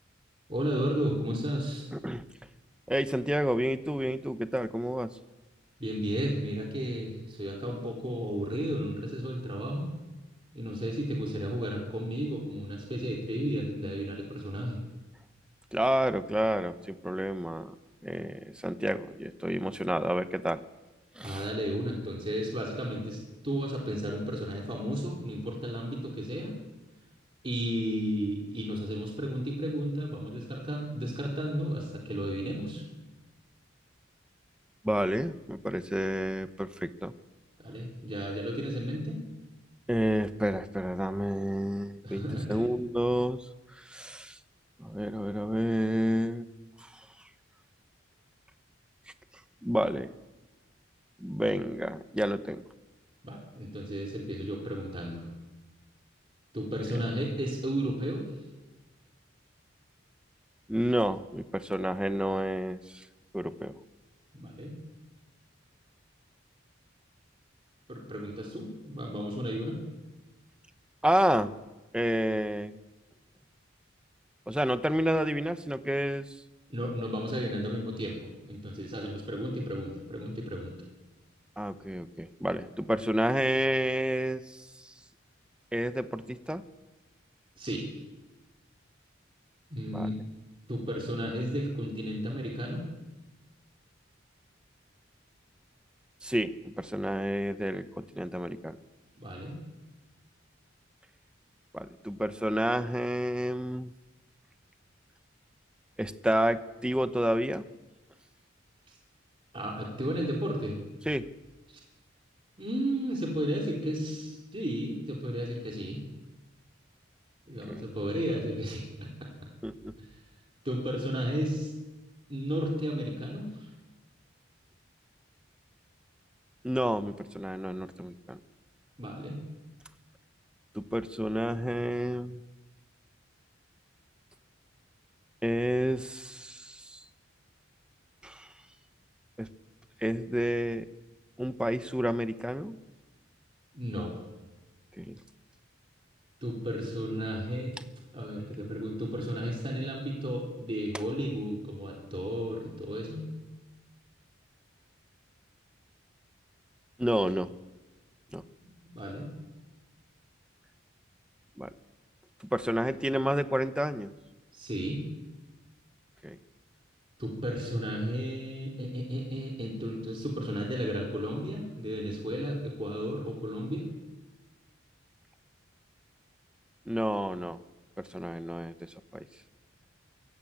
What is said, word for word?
Hola Eduardo, ¿cómo estás? Hey Santiago, bien y tú, bien y tú, ¿qué tal? ¿Cómo vas? Bien, bien. Mira que estoy acá un poco aburrido en un receso del trabajo y no sé si te gustaría jugar conmigo como una especie de trivia de adivinar el personaje. Claro, claro, sin problema, eh, Santiago, y estoy emocionado, a ver qué tal. Ah, dale de una. Entonces, básicamente es- tú vas a pensar un personaje famoso, no importa el ámbito que sea, y, y nos hacemos pregunta y pregunta, vamos descarca- descartando hasta que lo adivinemos. Vale, me parece perfecto. ¿Vale? ¿Ya, ya lo tienes en mente? Eh, espera, espera, dame veinte segundos. A ver, a ver, a ver. Vale, venga, ya lo tengo. Vale, entonces empiezo yo preguntando. ¿Tu Ok. personaje es europeo? No, mi personaje no es europeo. ¿Vale? Pre- ¿Preguntas tú? Va- vamos una y una. Ah, eh, o sea, no terminas de adivinar, sino que es... No, nos vamos adivinando al mismo tiempo. Entonces hacemos pregunta y pregunta, pregunta y pregunta. Ah, ok, ok. Vale. ¿Tu personaje es, es deportista? Sí. Mm, Vale. ¿Tu personaje es del continente americano? Sí, un personaje del continente americano. ¿Vale? Vale. ¿Tu personaje está activo todavía? Ah, ¿activo en el deporte? Sí. Mm, se podría decir que es- sí, se podría decir que sí. Ok. Digamos, se podría decir que sí. ¿Tu personaje es norteamericano? No, mi personaje no es norteamericano. Vale. ¿Tu personaje es, es, es de un país suramericano? No. Ok. ¿Tu personaje, a ver, qué te pregunto, ¿tu personaje está en el ámbito de Hollywood como actor y todo eso? No, no, no. Vale. Vale. ¿Tu personaje tiene más de cuarenta años? Sí. Ok. ¿Tu personaje, eh, eh, eh, eh, ento- entonces tu personaje es de la Gran Colombia, de Venezuela, Ecuador o Colombia? No, no. El personaje no es de esos países.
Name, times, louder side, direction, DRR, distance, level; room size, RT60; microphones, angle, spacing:
voice 1, 0.5-1.9 5.8-9.9 10.5-14.8 21.2-23.2 23.4-26.6 27.4-32.9 37.6-39.2 42.0-42.7 53.2-55.3 56.5-58.2 64.3-64.7 67.9-69.8 76.7-80.8 87.6-88.0 89.7-90.2 90.7-92.9 99.2-99.6 108.9-109.0 109.5-110.8 111.7-111.8 112.6-116.0 117.5-119.5 120.0-120.1 120.6-121.7 122.3-123.7 129.0-129.4 143.7-144.2 146.4-147.7 148.1-153.3 158.8-159.3 164.5-165.0 167.2-173.9, equal, 25° right, -1 dB, 3.8 m, -33 dB
voice 2, 1.9-2.2 2.9-5.2 15.7-17.8 18.0-20.6 21.2-21.4 34.8-37.1 39.9-43.5 43.7-44.4 44.8-46.5 46.8-46.9 49.6-50.1 51.2-52.6 56.9-57.0 60.7-63.0 63.3-63.8 71.0-71.5 71.9-72.8 74.5-76.3 81.6-84.9 85.7-86.6 89.9-90.1 96.2-98.8 101.7-103.9 106.0-107.7 111.1-111.3 117.7-117.8 119.6-119.9 126.6-128.4 130.7-132.4 135.4-137.0 138.2-138.5 139.4-139.5 140.0-140.9 141.4-142.8 145.0-145.2 157.0-157.5 158.3-158.4 161.6-161.7 162.5-164.1 166.2-166.4 176.9-177.6 178.0-179.3, equal, 5° right, 11 dB, 0.9 m, -30 dB
23.0 x 17.0 x 8.7 m, 1.1 s
head